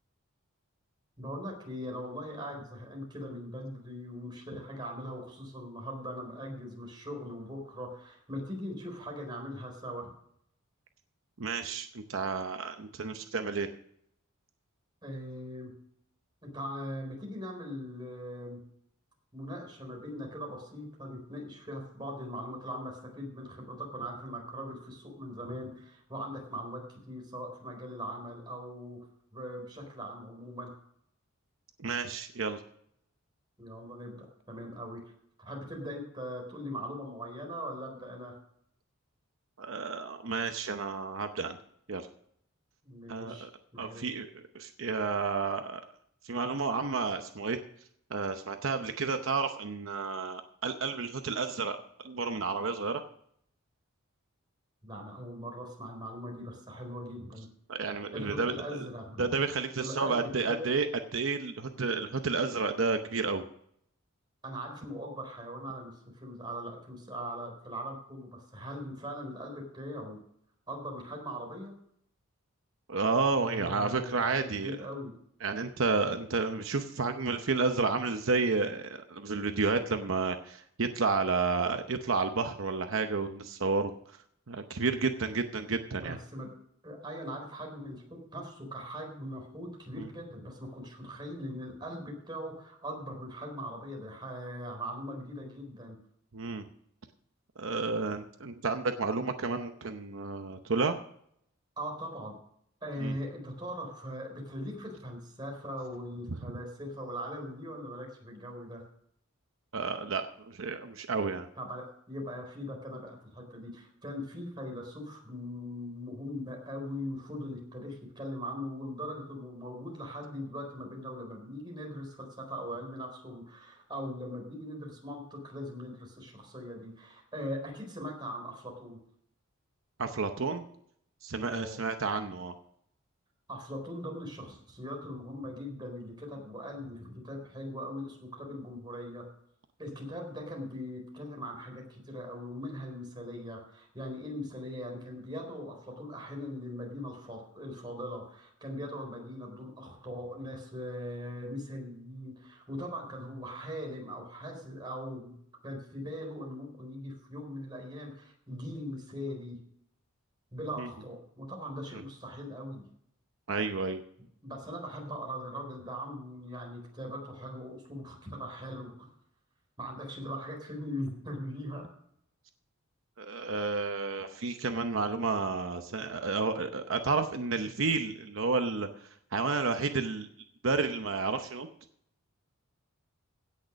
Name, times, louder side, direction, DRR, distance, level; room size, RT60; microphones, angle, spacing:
voice 1, 1.2-10.1 15.0-15.7 16.4-18.6 19.3-29.0 29.3-30.7 33.6-35.0 35.4-38.4 42.8-43.5 43.7-44.1 54.8-57.5 58.1-59.3 59.8-60.6 64.4-70.2 70.7-71.7 73.4-75.1 85.9-86.5 86.8-96.0 101.8-102.3 102.8-108.8 111.6-129.0 131.4-131.8 133.5-139.2 139.8-155.3 155.6-159.6 160.5-162.8 164.4-169.1 169.8-171.9, equal, 20° right, 1 dB, 4.1 m, -40 dB
voice 2, 11.4-13.7 31.8-32.6 39.6-41.6 41.9-42.1 43.1-43.5 43.8-45.8 46.2-47.6 48.1-51.8 52.0-53.0 57.7-58.9 59.2-60.9 61.1-63.4 72.9-74.8 75.4-83.9 84.5-86.2 90.0-90.1 96.3-96.6 97.6-101.0 103.0-103.1 109.7-111.5 130.0-130.6 131.2-132.5 160.8-160.9 163.5-164.0 173.2-180.3 180.6-181.7, right 4 dB, 70° right, 7 dB, 0.8 m, -31 dB
17.0 x 6.6 x 6.3 m, 0.69 s
head